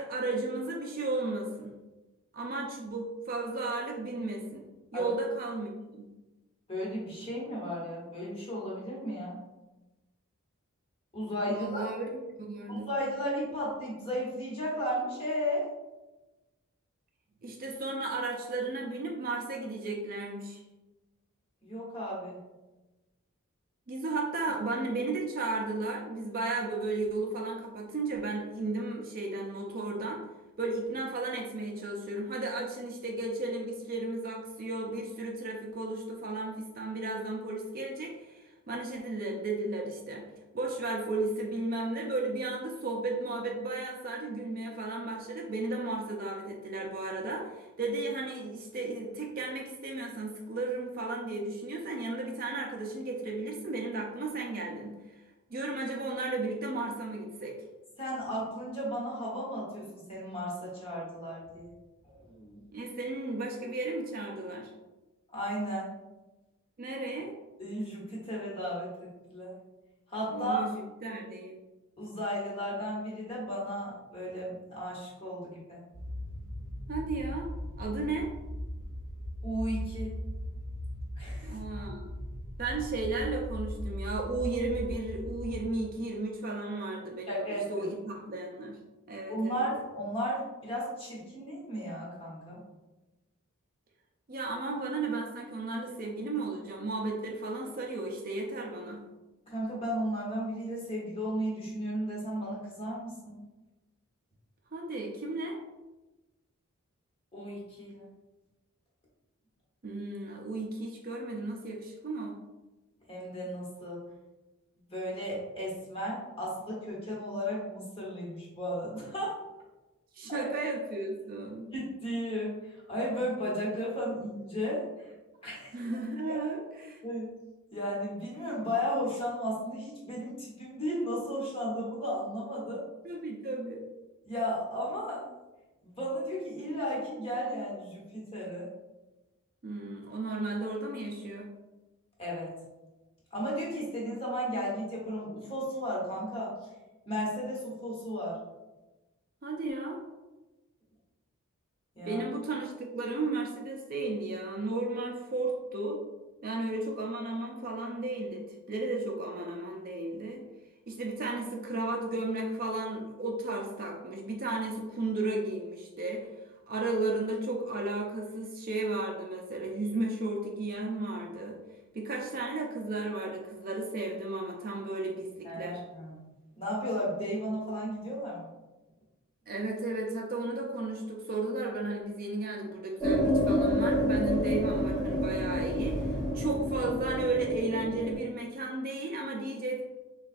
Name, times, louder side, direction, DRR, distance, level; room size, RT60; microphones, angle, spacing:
voice 1, 0.0-1.7 2.3-4.6 4.9-6.1 11.5-12.1 12.4-12.9 17.4-20.6 23.9-30.2 30.6-40.3 40.5-54.9 55.5-57.6 62.7-64.7 66.8-67.3 70.3-71.6 76.9-77.5 77.8-78.3 81.5-82.1 82.6-88.8 89.1-89.7 94.3-99.0 104.7-105.6 109.8-112.4 120.1-121.7 125.7-127.0 133.0-133.8 139.6-141.5 149.4-150.0 152.0-156.0 156.4-160.4 160.9-166.3 166.7-171.6 171.9-175.8 179.5-186.0 186.3-189.8, right 2 dB, 40° right, 0 dB, 0.4 m, -34 dB
voice 2, 6.7-9.4 11.1-11.9 12.7-15.7 21.6-22.4 58.0-61.7 62.0-62.6 65.3-65.9 67.6-69.5 70.1-70.6 72.0-75.8 79.4-80.1 81.2-81.6 87.3-87.9 89.3-92.6 99.5-103.4 107.3-108.1 113.1-114.0 114.9-119.4 120.3-120.5 121.7-125.1 125.4-126.0 126.3-126.4 127.0-127.3 127.7-132.8 134.2-135.2 135.8-138.7 142.2-142.5 143.3-146.5 147.0-148.4 151.9-152.2 175.4-176.2 176.5-178.5, equal, 25° left, -4 dB, 1.2 m, -34 dB
Space Pad Low and Long, 75.9-85.6, equal, 50° left, 1.0 m, -38 dB
sound 1, 183.0-188.1, equal, 5° left, 0.9 m, -29 dB
6.9 x 2.3 x 2.5 m, 1.1 s
head